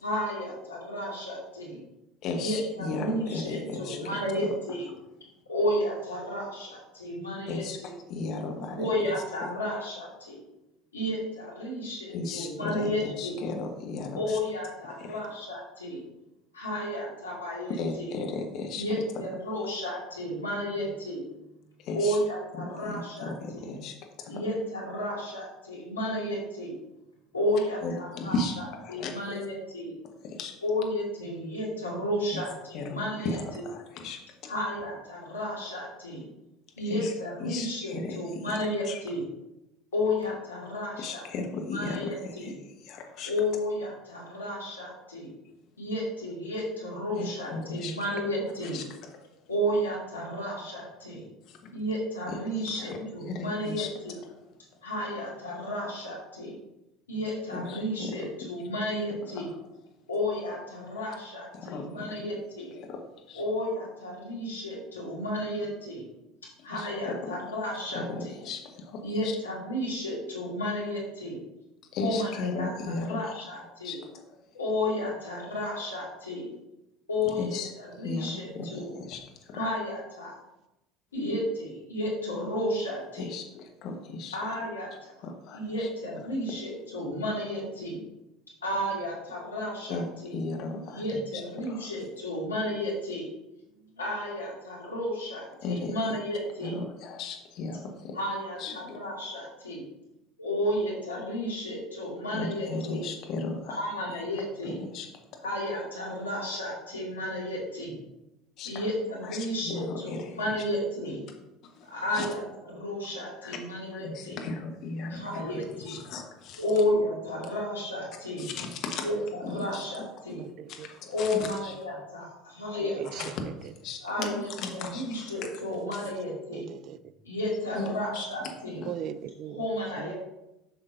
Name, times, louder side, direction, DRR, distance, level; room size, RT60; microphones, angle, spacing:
voice 1, 0.0-1.8 2.3-4.9 5.4-8.0 8.7-10.4 10.9-13.4 14.1-16.0 16.5-18.1 18.7-21.2 21.9-23.6 24.3-26.8 27.3-29.9 30.6-33.4 34.4-36.2 36.8-39.2 39.9-42.5 43.2-45.3 45.8-48.8 49.5-51.3 51.7-54.1 54.8-56.6 57.1-59.4 60.1-62.7 63.3-66.0 66.6-68.4 69.0-71.4 72.0-74.0 74.5-76.5 77.1-78.9 79.5-80.3 81.1-83.4 84.3-85.1 85.5-88.0 88.6-90.3 90.9-93.3 93.9-96.8 98.1-99.8 100.4-103.1 103.6-104.8 105.4-108.0 108.6-111.2 111.8-114.4 115.1-116.0 116.6-118.5 119.0-120.4 121.0-123.3 124.0-126.7 127.2-128.8 129.5-130.1, left 1 dB, 90° left, -4 dB, 1.8 m, -32 dB
voice 2, 2.2-4.0 7.5-7.8 8.1-8.9 12.1-14.4 17.8-18.8 21.9-22.2 22.6-24.3 27.8-28.5 28.9-29.2 30.2-30.5 32.3-32.4 32.7-34.5 36.9-37.1 37.4-38.2 38.5-39.0 41.0-42.1 42.4-42.5 42.9-43.3 47.2-48.0 48.7-48.8 52.7-53.9 57.5-57.6 58.0-58.1 61.5-62.1 62.8-63.0 63.3-63.4 66.7-67.1 67.9-69.0 71.9-73.3 73.8-74.2 77.4-77.7 78.0-79.2 83.2-84.4 85.2-85.9 89.9-90.0 90.3-91.0 91.7-91.8 95.6-95.9 96.6-98.2 98.6-99.0 102.3-103.7 104.6-105.1 108.6-108.7 109.6-110.2 112.1-112.3 113.4-113.6 113.9-116.6 118.4-119.0 119.5-119.8 120.7-121.4 121.6-121.7 123.2-123.3 123.8-125.3 127.7-128.3 128.8-128.9, left 3 dB, 55° left, 3 dB, 1.1 m, -35 dB
voice 3, 120.4-120.9 122.8-123.7 125.8-125.9 126.5-127.0 128.9-129.7 130.0-130.1, right 10 dB, 50° right, 15 dB, 0.4 m, -40 dB
7.7 x 5.9 x 2.6 m, 0.94 s
hypercardioid pair, 70°, 0 cm